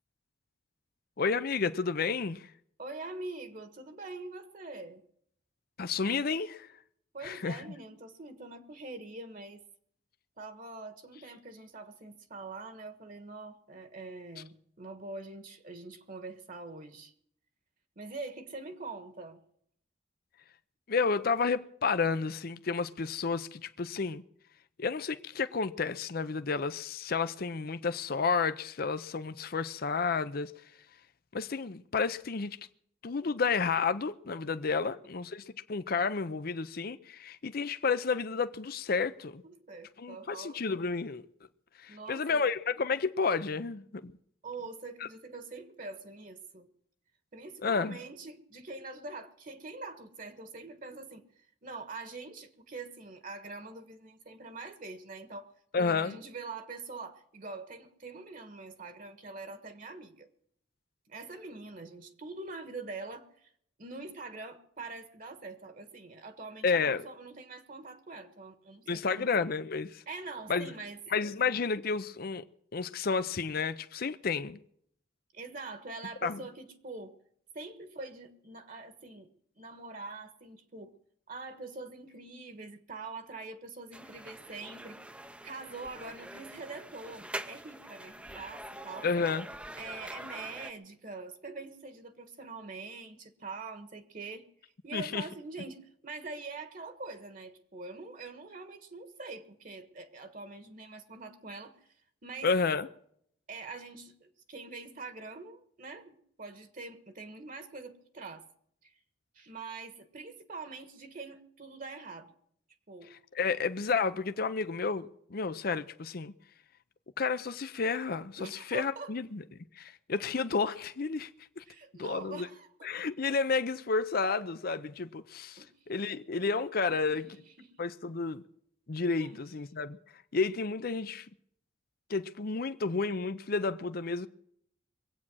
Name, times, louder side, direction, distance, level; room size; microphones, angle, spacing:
voice 1, 1.2-2.5 5.8-6.7 7.2-7.6 20.9-24.2 24.8-30.5 31.3-32.6 33.0-35.4 35.7-39.4 40.0-41.2 41.8-44.1 45.0-45.1 47.6-48.0 55.7-56.2 66.6-67.0 68.9-70.0 70.5-70.7 71.1-72.5 72.7-74.6 76.2-76.4 89.0-89.4 94.9-95.2 102.4-102.9 113.3-116.3 117.2-119.4 119.7-121.3 121.6-121.7 122.0-122.5 122.8-127.3 127.8-128.4 128.9-130.0 130.3-131.3 132.1-134.3, left 4 dB, 55° left, 0.6 m, -31 dB
voice 2, 2.8-5.0 7.1-9.6 10.4-17.1 17.9-19.4 39.4-40.6 41.9-42.4 44.4-46.7 47.3-60.3 61.1-63.5 63.8-69.4 70.1-71.0 75.3-77.1 77.5-79.3 79.5-80.9 81.3-89.1 89.7-94.4 94.8-101.9 102.2-102.5 103.5-108.4 108.8-108.9 109.3-112.3 112.9-113.1 118.4-119.1 121.7-122.9 125.6-125.7 126.9-127.7 129.2-129.3, right 3 dB, 50° right, 1.4 m, -44 dB
sound 1, 83.9-90.7, right 1 dB, 5° right, 0.6 m, -45 dB
22.5 x 8.7 x 6.2 m
head